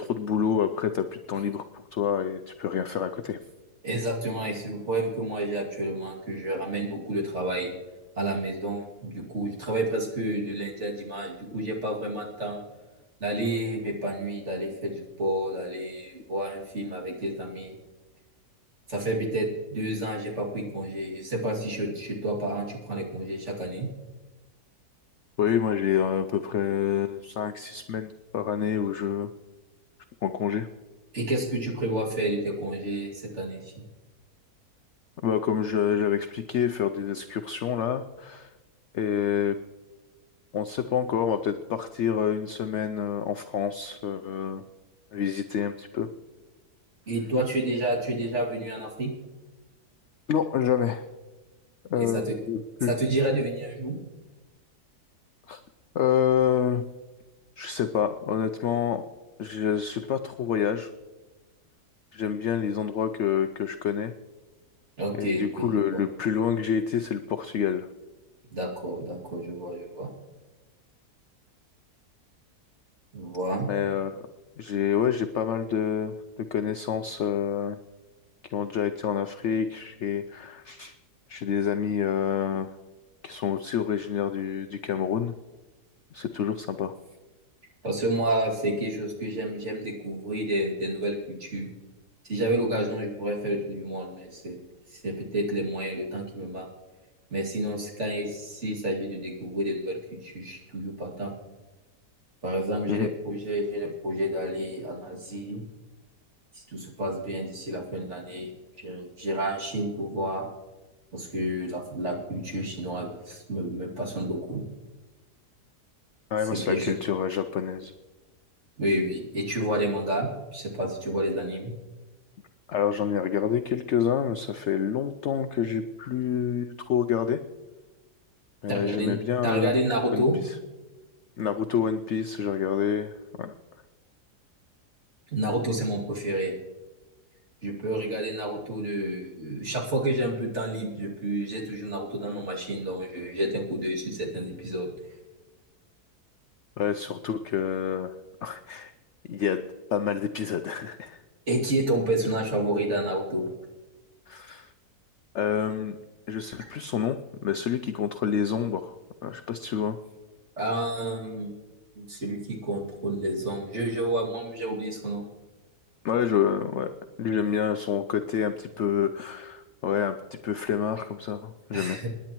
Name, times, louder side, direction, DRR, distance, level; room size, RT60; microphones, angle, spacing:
voice 1, 0.0-1.6 1.9-3.4 25.4-29.3 30.2-30.7 35.2-38.5 38.9-39.6 40.5-44.6 45.1-46.1 50.3-51.0 51.9-52.9 55.5-55.6 55.9-56.8 57.6-59.0 59.4-60.9 62.1-64.1 65.2-67.9 73.7-74.2 74.6-77.8 78.5-81.0 81.3-82.7 83.2-85.3 86.1-86.9 102.9-103.1 116.3-117.9 122.7-127.4 128.6-129.8 130.1-130.6 131.4-133.5 146.8-148.1 148.4-148.9 149.3-151.2 154.3-154.7 155.3-156.0 156.3-159.0 159.2-160.0 166.0-166.9 167.2-172.0, left 8 dB, 75° left, 9 dB, 0.6 m, -27 dB
voice 2, 3.8-7.7 8.2-12.6 13.2-17.7 18.9-23.9 31.1-33.7 47.1-49.1 52.0-52.3 52.9-54.0 65.0-66.0 68.5-70.1 73.1-73.7 87.8-91.7 92.2-94.6 94.9-96.7 97.3-101.3 102.4-105.6 106.5-110.5 111.1-114.7 116.5-116.9 118.8-121.7 128.7-129.2 129.4-130.4 135.3-136.5 137.6-144.9 151.5-153.5 160.6-161.5 162.0-165.2 171.7-172.1, right 1 dB, 45° right, -2 dB, 2.6 m, -30 dB
26.5 x 10.0 x 3.0 m, 1.2 s
omnidirectional pair, 1.7 m